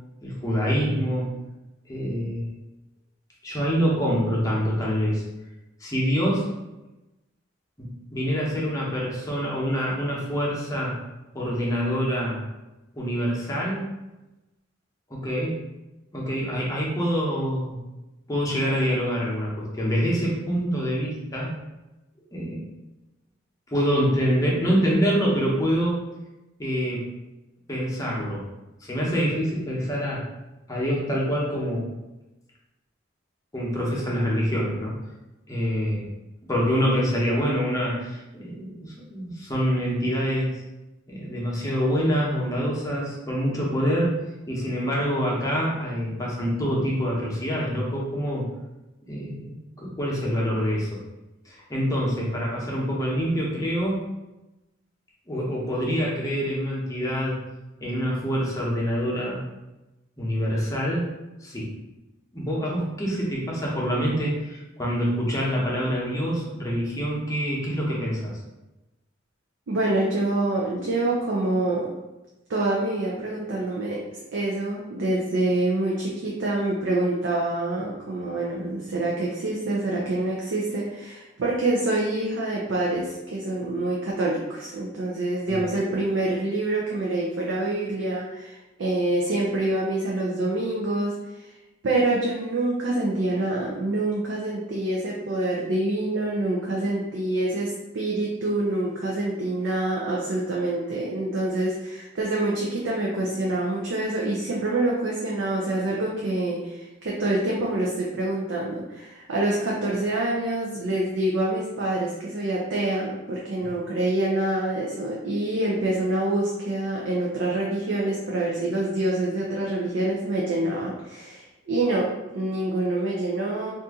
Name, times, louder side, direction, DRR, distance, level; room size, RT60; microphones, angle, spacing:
voice 1, 0.2-1.3 1.9-2.5 3.4-5.2 5.8-6.5 7.8-11.0 11.3-12.4 12.9-13.9 15.1-15.6 16.1-17.8 18.3-21.5 22.3-22.6 23.7-26.0 26.6-27.1 27.7-28.4 28.8-30.2 30.7-31.9 33.5-35.0 35.5-36.1 36.5-40.5 41.1-44.2 44.5-48.5 49.1-51.0 51.4-54.0 55.3-57.4 57.8-59.4 60.2-61.1 61.4-61.7 62.3-68.4 85.5-85.6, equal, 15° left, -4 dB, 0.8 m, -26 dB
voice 2, 69.7-71.9 72.5-74.0 74.3-91.1 91.8-123.7, right 2 dB, 70° right, -4 dB, 0.5 m, -26 dB
2.7 x 2.5 x 3.5 m, 1.0 s
head